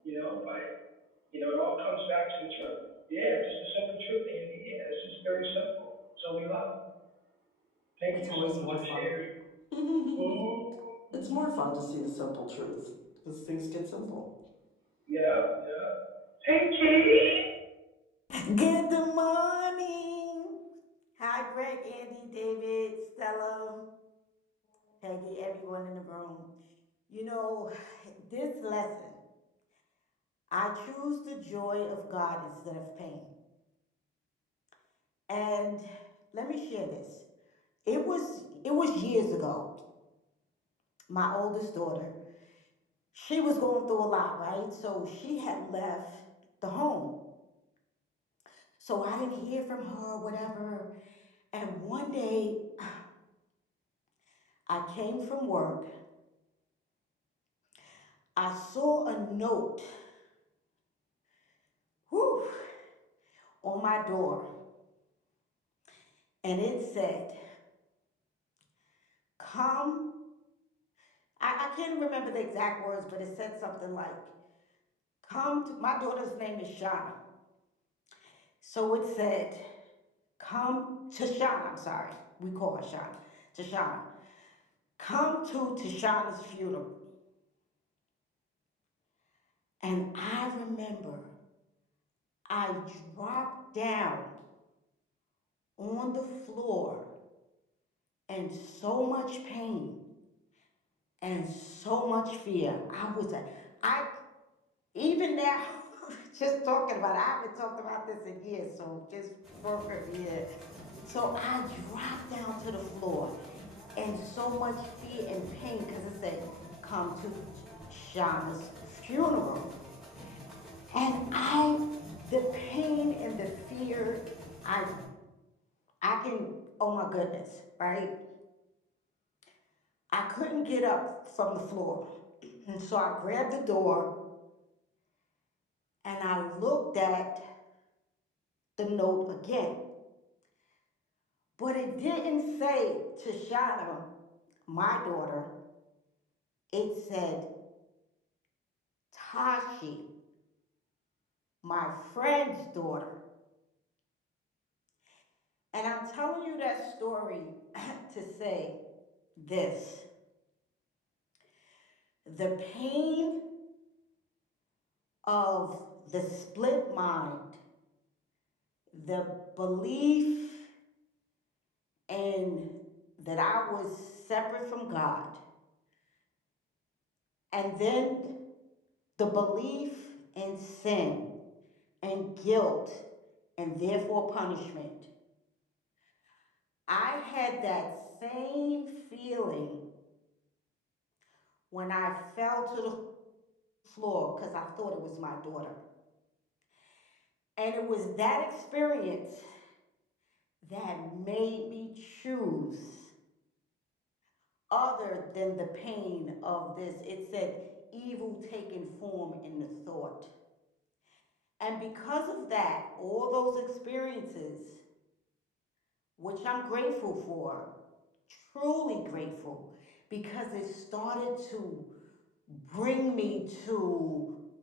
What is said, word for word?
You know, I, you know, it all comes back to the truth. Yeah, just a simple truth in your media. It's just very simple. It's only love. Thank It's you so always much more for fun. sharing. Mm-hmm. It's more fun to see the simple truth because things get simple. Yeah, yeah. Hey, Katie. Good morning. Hi, Greg, Andy, David, Stella, Peggy, everyone in the room. You know, this lesson, I choose the joy of God instead of pain. And let me share this. It was it was years ago. My oldest daughter, she was going through a lot, right? So she had left the home. So I didn't hear from her, whatever. And one day I came from work. I saw a note, whew, on my door. And it said, come. I, I can't remember the exact words, but it said something like, come to, my daughter's name is Shauna. So it said, come to Shauna, I'm sorry. We call her Shauna, Tashana. Come to Tashana's funeral. And I remember I dropped down on the floor in so much pain and so much fear. I was, a, I, even now, just talking about it, I haven't talked about this in years, so just perfect, yeah. So I dropped down to the floor in so much fear and pain because it said, come to Shauna's funeral. And I, the pain and the fear, I, I can, oh my goodness, right? I couldn't get up from the floor. And so I grabbed the door and I looked at the note again. But it didn't say Tashana, my daughter. It said Tashi, my friend's daughter. And I'm telling you that story to say this. The pain of the split mind, the belief in that I was separate from God, and then the belief in sin and guilt and therefore punishment. I had that same feeling when I fell to the floor because I thought it was my daughter. And it was that experience that made me choose other than the pain of this. It said evil taking form in the thought. And because of that, all those experiences, which I'm grateful for, truly grateful, because it started to bring me to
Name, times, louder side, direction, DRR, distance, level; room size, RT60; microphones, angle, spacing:
voice 1, 0.0-0.7 1.3-2.7 3.1-5.9 6.2-6.7 8.0-9.3 10.2-11.4 15.1-15.9 16.4-17.4, right 1 dB, 50° right, -5 dB, 0.5 m, -30 dB
voice 2, 8.1-9.1 9.7-10.4 11.1-12.8 13.2-14.2, left 2 dB, 85° left, 1 dB, 0.6 m, -34 dB
voice 3, 18.3-20.6 21.2-23.8 25.0-26.4 27.1-29.1 30.5-33.3 35.3-36.0 36.3-37.1 37.9-39.7 41.1-42.1 43.2-46.2 46.6-47.1 48.8-50.9 51.5-53.0 54.7-56.0 57.8-58.0 58.4-60.1 62.1-62.8 63.6-64.5 65.9-66.0 66.4-67.6 69.4-70.0 71.4-74.2 75.3-77.1 78.2-78.3 78.6-79.8 80.4-80.8 81.1-84.0 84.4-84.5 85.0-86.8 89.8-91.2 92.5-93.5 93.7-94.2 95.8-97.0 98.3-99.9 101.2-104.1 104.9-110.4 111.1-113.3 114.0-116.4 116.8-117.4 117.9-119.7 120.2-120.4 120.9-121.8 122.2-124.2 124.6-124.9 126.0-126.5 126.8-128.1 130.1-131.0 131.3-132.1 132.4-134.1 136.0-137.5 138.8-139.7 141.6-144.0 144.7-145.5 146.7-147.4 149.1-150.0 151.6-153.1 155.7-158.7 159.4-160.0 162.3-163.4 165.3-165.7 166.1-167.4 168.9-170.7 172.1-172.7 173.2-175.2 177.5-178.3 179.2-181.2 182.0-183.0 183.6-184.9 186.9-187.9 188.2-189.8 191.7-192.9 193.9-195.7 197.6-199.6 200.7-203.1 204.7-207.5 207.9-210.1 211.6-214.6 216.2-217.7 218.5-219.6 220.1-221.8 222.5-224.2, left 3 dB, 35° left, 4 dB, 0.4 m, -33 dB
sound 1, 109.4-125.1, equal, ahead, 0.6 m, -48 dB
2.1 x 2.0 x 3.4 m, 0.98 s
cardioid pair, 125°, 20 cm